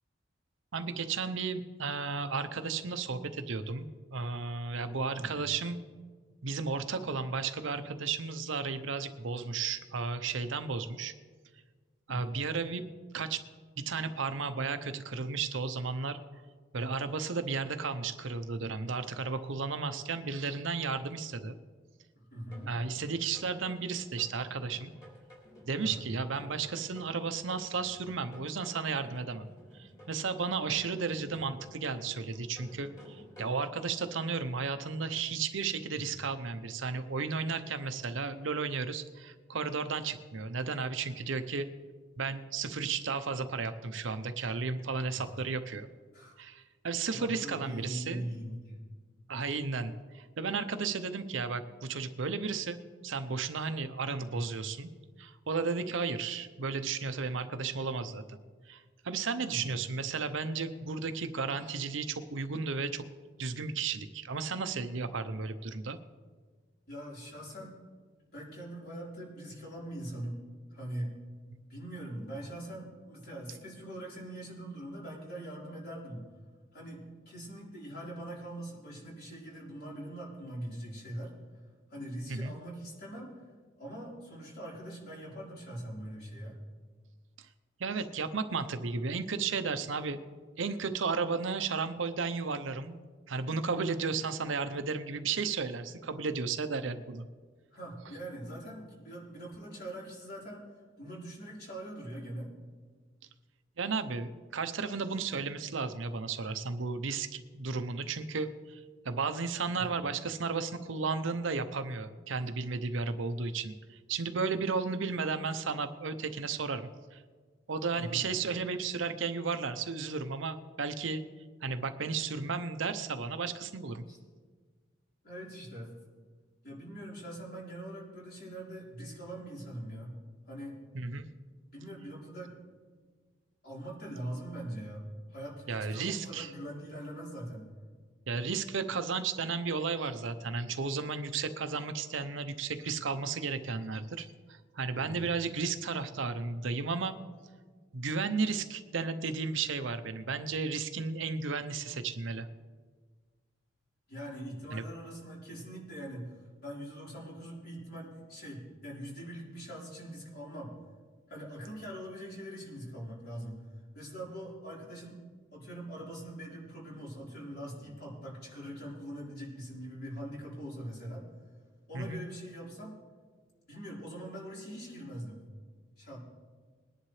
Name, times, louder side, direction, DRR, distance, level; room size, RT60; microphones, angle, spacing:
voice 1, 0.7-5.8 6.4-11.1 12.1-12.8 13.1-13.4 13.9-16.2 16.7-21.6 22.7-24.9 25.7-29.5 29.7-41.7 42.2-45.9 46.4-48.2 49.3-54.9 55.2-58.4 58.7-63.0 63.4-66.0 82.3-82.5 87.4-87.5 87.8-90.2 90.6-93.0 93.3-97.3 103.8-108.8 109.0-117.2 117.7-121.2 121.6-124.1 130.9-131.3 135.7-136.5 138.3-147.2 147.9-152.5 154.7-154.8 171.9-172.2, right 4 dB, 75° right, 9 dB, 0.7 m, -34 dB
voice 2, 22.3-22.8 25.8-26.0 35.9-36.1 45.1-45.3 46.1-46.4 47.1-48.8 54.3-54.5 59.5-59.7 66.9-67.8 68.3-70.4 70.7-71.1 71.7-76.3 76.7-81.3 81.9-83.3 83.8-86.5 97.7-100.7 101.0-102.5 109.7-109.8 117.9-118.2 124.1-124.2 125.2-125.9 126.6-130.1 130.5-130.8 131.7-132.5 133.6-137.7 144.9-145.3 154.1-156.3 156.6-160.7 161.3-163.6 163.9-165.2 165.5-171.2 171.9-172.9 173.7-175.5 176.0-176.2, right 1 dB, 50° left, -5 dB, 4.2 m, -42 dB
sound 1, 22.5-33.5, equal, 20° left, 3.5 m, -54 dB
21.0 x 10.5 x 3.2 m, 1.5 s
head